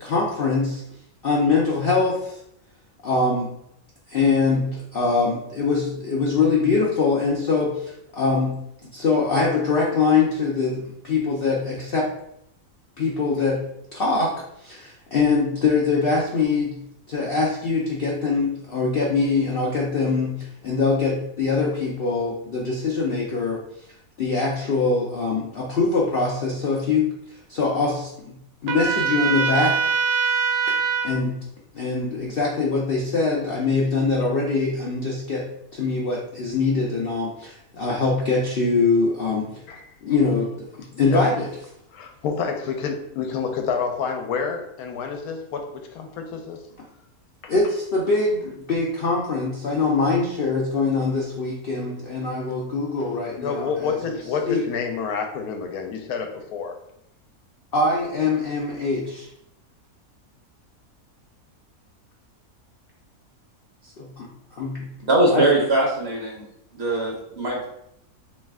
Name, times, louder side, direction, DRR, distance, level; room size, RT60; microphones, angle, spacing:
voice 1, 0.0-0.8 1.2-2.4 3.0-3.5 4.1-8.6 8.9-12.1 13.0-13.6 13.9-14.3 14.6-16.8 17.1-23.6 24.2-28.4 28.6-29.7 31.0-31.4 31.7-35.4 35.7-39.5 40.0-41.5 47.5-54.2 54.5-54.6 57.7-59.3 64.0-64.3 64.6-64.9 65.3-65.4, left 4 dB, 60° left, -3 dB, 0.6 m, -23 dB
Trumpet, 28.7-31.2, right 5 dB, 65° right, 0.6 m, -23 dB
voice 2, 40.9-41.2 41.9-46.6 47.4-47.5 53.4-56.7, left 6 dB, 80° left, 4 dB, 1.1 m, -28 dB
voice 3, 65.1-66.5 66.7-67.7, right 2 dB, 50° right, -1 dB, 1.0 m, -21 dB
3.2 x 3.1 x 3.5 m, 0.77 s
omnidirectional pair, 1.6 m